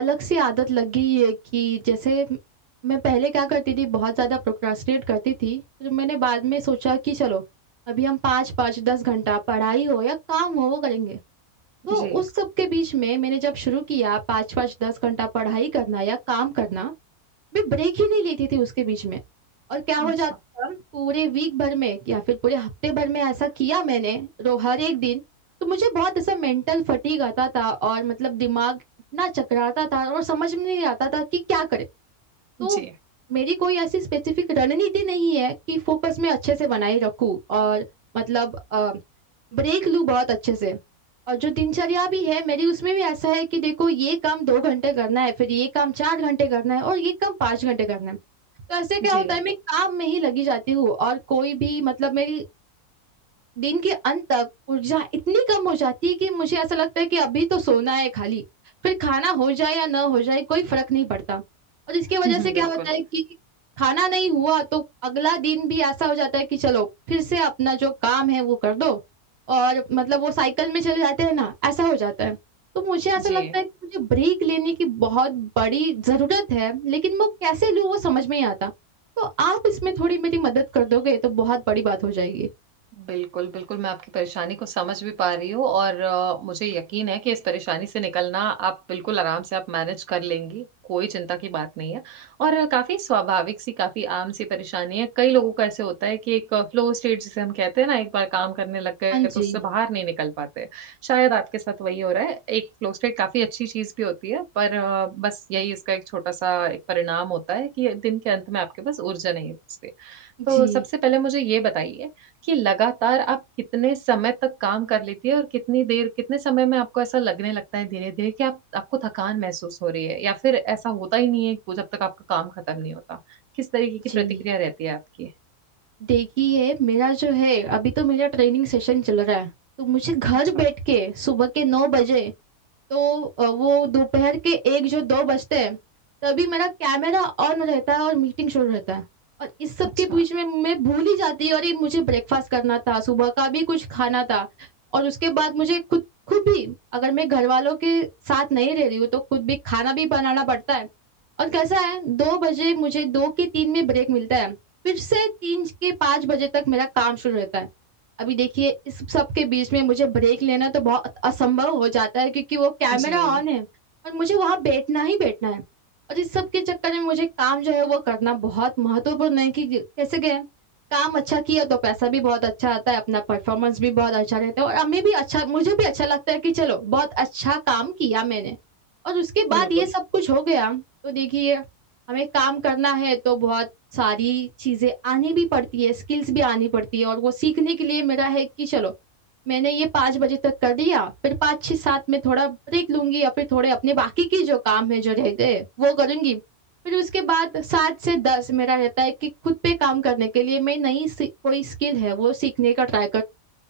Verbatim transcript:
अलग सी आदत लग गई है कि जैसे मैं पहले क्या करती थी, बहुत ज़्यादा प्रोक्रास्टिनेट करती थी। फिर मैंने बाद में सोचा कि चलो अभी हम पाँच पाँच दस घंटा पढ़ाई हो या काम हो वो करेंगे। तो जी। उस सब के बीच में मैंने जब शुरू किया पाँच पाँच दस घंटा पढ़ाई करना या काम करना, मैं ब्रेक ही नहीं लेती थी उसके बीच में। और क्या हो अच्छा। जाता था पूरे वीक भर में या फिर पूरे हफ्ते भर में ऐसा किया मैंने रो हर एक दिन, तो मुझे बहुत ऐसा मेंटल फटीग आता था और मतलब दिमाग इतना चकराता था और समझ में नहीं आता था कि क्या करें। तो जी। मेरी कोई ऐसी स्पेसिफिक रणनीति नहीं है कि फोकस में अच्छे से बनाए रखूं और मतलब अ, ब्रेक लूँ बहुत अच्छे से। और जो दिनचर्या भी है मेरी उसमें भी ऐसा है कि देखो ये काम दो घंटे करना है, फिर ये काम चार घंटे करना है और ये काम पाँच घंटे करना है। तो ऐसे क्या जी। होता है मैं काम में ही लगी जाती हूँ और कोई भी मतलब मेरी दिन के अंत तक ऊर्जा इतनी कम हो जाती है कि मुझे ऐसा लगता है कि अभी तो सोना है खाली, फिर खाना हो जाए या ना हो जाए कोई फ़र्क नहीं पड़ता। और इसकी वजह से क्या होता बिल्कुल। है कि खाना नहीं हुआ तो अगला दिन भी ऐसा हो जाता है कि चलो फिर से अपना जो काम है वो कर दो और मतलब वो साइकिल में चले जाते हैं ना, ऐसा हो जाता है। तो मुझे ऐसा जी। लगता है कि मुझे ब्रेक लेने की बहुत बड़ी ज़रूरत है, लेकिन वो कैसे लूँ वो समझ में नहीं आता। तो आप इसमें थोड़ी मेरी मदद कर दोगे तो बहुत बड़ी बात हो जाएगी। बिल्कुल, बिल्कुल, मैं आपकी परेशानी को समझ भी पा रही हूँ और अ, मुझे यकीन है कि इस परेशानी से निकलना आप बिल्कुल आराम से आप मैनेज कर लेंगी, कोई चिंता की बात नहीं है। और काफ़ी स्वाभाविक सी, काफ़ी आम सी परेशानी है। कई लोगों का ऐसे होता है कि एक फ्लो स्टेट जिसे हम कहते हैं ना, एक बार काम करने लग हाँ गए तो जी। उससे बाहर नहीं निकल पाते। शायद आपके साथ वही हो रहा है। एक फ्लो स्टेट काफ़ी अच्छी चीज़ भी होती है, पर अ, बस यही इसका एक छोटा-सा एक परिणाम होता है कि दिन के अंत में आपके पास ऊर्जा नहीं बचती। तो जी। सबसे पहले मुझे ये बताइए कि लगातार आप कितने समय तक काम कर लेती है और कितनी देर कितने समय में आपको ऐसा लगने लगता है धीरे-धीरे कि आप आपको थकान महसूस हो रही है या फिर ऐसा होता ही नहीं है वो जब तक आपका काम खत्म नहीं होता? किस तरीके की जी। प्रतिक्रिया रहती है आपकी? देखिए, मेरा जो है अभी तो मेरा ट्रेनिंग सेशन चल रहा है, तो मुझे घर अच्छा। बैठ के सुबह के नौ बजे तो अ, वो दोपहर के एक जो दो बजते हैं, तभी मेरा कैमरा ऑन रहता है और मीटिंग शुरू रहता है। और इस सब के अच्छा। बीच में मैं भूल ही जाती हूँ, अरे मुझे ब्रेकफ़ास्ट करना था, सुबह का भी कुछ खाना था और उसके बाद मुझे खुद खुद भी अगर मैं घरवालों के साथ नहीं रह रही हूँ, तो खुद भी खाना भी बनाना पड़ता है। और कैसा है दो बजे मुझे दो के तीन में ब्रेक मिलता है, फिर से तीन के पाँच बजे तक मेरा काम शुरू रहता है। अभी देखिए इस सब के बीच में मुझे ब्रेक लेना तो बहुत असंभव हो जाता है क्योंकि वो कैमरा जी। ऑन है और मुझे वहाँ बैठना ही बैठना है। और इस सब के चक्कर में मुझे काम जो है वो करना बहुत महत्वपूर्ण है कि कैसे गए काम अच्छा किया तो पैसा भी बहुत अच्छा आता है, अपना परफॉर्मेंस भी बहुत अच्छा रहता है और हमें भी अच्छा मुझे भी अच्छा लगता है कि चलो बहुत अच्छा काम किया मैंने। और उसके बाद ये बिल्कुल। सब कुछ हो गया तो देखिए हमें काम करना है तो बहुत सारी चीज़ें आनी भी पड़ती है, स्किल्स भी आनी पड़ती है और वो सीखने के लिए मेरा है कि चलो मैंने ये पाँच बजे तक कर दिया, फिर पाँच छह सात में थोड़ा ब्रेक लूँगी या फिर थोड़े अपने बाकी के जो काम है जो रह गए वो करूँगी। फिर उसके बाद सात से दस मेरा रहता है कि खुद पे काम करने के लिए मैं नई सी कोई स्किल है वो सीखने का ट्राई कर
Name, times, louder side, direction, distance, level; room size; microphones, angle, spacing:
voice 1, 0.0-2.4 2.8-7.4 7.9-11.2 11.9-16.9 17.5-19.2 19.7-25.2 25.6-28.8 29.1-31.8 32.6-32.9 33.3-37.8 38.1-39.0 39.5-40.8 41.3-48.2 48.7-52.4 53.6-58.4 58.8-61.4 61.9-63.2 63.8-69.0 69.5-72.4 72.7-73.6 73.9-78.7 79.2-82.5 99.1-99.6 110.4-110.8 124.1-124.4 126.0-129.5 129.8-132.3 132.9-135.8 136.2-139.0 139.4-144.5 144.9-150.9 151.4-154.6 154.8-157.7 158.2-163.7 164.0-165.6 166.1-170.4 170.9-178.6 179.0-181.6 182.1-188.9 189.5-196.4 196.8-203.2, right 6 dB, 60° right, 0.7 m, -22 dB
voice 2, 11.9-12.2 20.0-20.1 32.6-32.9 49.0-49.4 62.2-62.9 73.2-73.5 83.0-109.6 109.8-112.1 112.4-123.2 123.6-125.3 162.9-163.4 179.5-179.9, right 9 dB, 75° right, 1.0 m, -25 dB
2.5 x 2.3 x 2.5 m
omnidirectional pair, 1.6 m